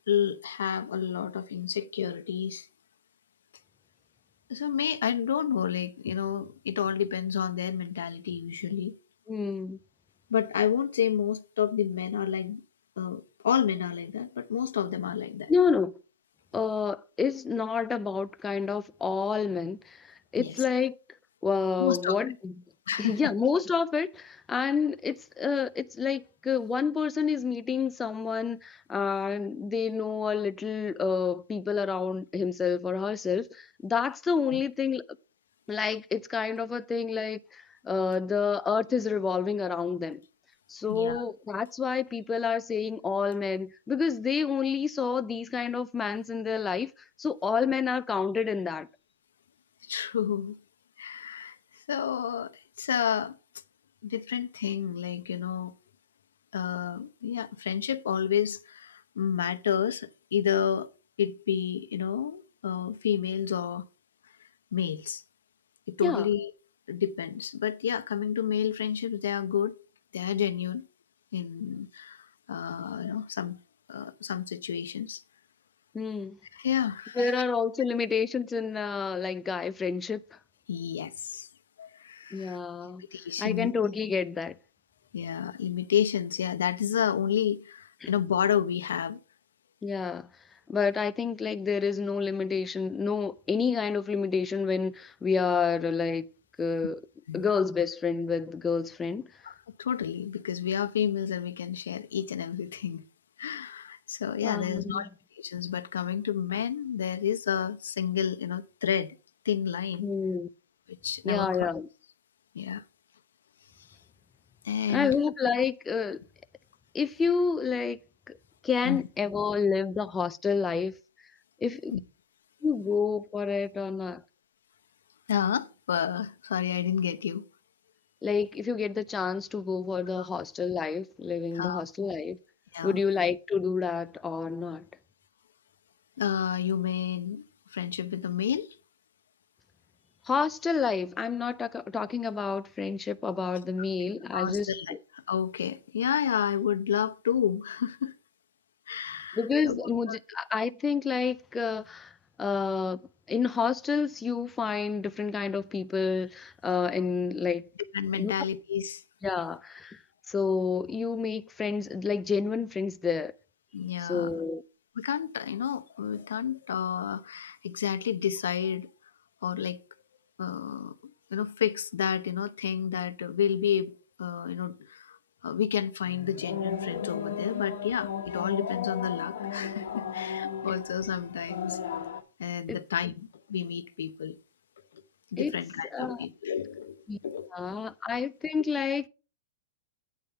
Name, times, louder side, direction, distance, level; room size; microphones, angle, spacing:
voice 1, 0.1-2.7 4.5-8.9 10.3-12.6 13.0-15.5 20.4-20.5 21.8-22.2 22.9-23.3 34.5-34.6 40.9-41.2 49.8-50.6 51.0-53.4 54.0-55.7 56.5-60.9 61.2-63.8 64.7-65.2 65.9-66.5 66.9-69.7 70.1-70.9 71.3-73.6 73.9-75.2 76.5-77.3 80.7-81.5 81.8-82.6 83.1-83.7 85.1-89.2 97.3-97.5 99.4-103.0 103.4-105.1 105.4-109.2 109.4-110.1 111.0-111.7 112.5-112.8 114.6-115.2 118.8-119.0 121.9-122.0 125.3-127.4 130.2-130.3 131.5-131.8 132.7-133.0 136.2-137.4 137.7-138.7 144.3-148.1 148.9-149.8 150.1-150.2 157.9-159.0 163.7-164.3 165.0-168.9 169.4-169.8 170.4-170.9 171.3-173.9 174.2-175.2 175.4-181.8 182.4-184.4 185.3-187.5, left 9 dB, 85° left, 0.7 m, -30 dB
voice 2, 9.3-9.8 15.5-15.9 16.5-21.0 21.4-22.5 23.0-35.1 35.7-40.2 40.7-46.9 47.2-48.9 66.0-66.3 75.9-76.4 77.2-80.2 82.3-83.0 83.4-84.6 88.0-88.1 89.8-90.3 90.7-96.3 96.6-97.0 97.3-99.3 104.4-105.1 110.0-110.5 111.2-111.9 114.9-116.2 116.9-118.0 118.3-118.4 118.6-120.9 121.6-122.0 122.6-124.2 128.2-132.4 132.8-134.9 140.2-145.0 149.3-152.1 152.4-157.7 158.2-158.3 159.2-160.0 160.3-163.3 164.0-164.6 182.7-182.8 185.4-185.5 185.9-186.3 187.1-187.2 187.5-189.1, left 6 dB, 10° left, 0.3 m, -29 dB
sound 1, 176.1-182.2, left 8 dB, 70° left, 1.2 m, -35 dB
9.1 x 3.5 x 6.6 m
supercardioid pair, 165°, 0 cm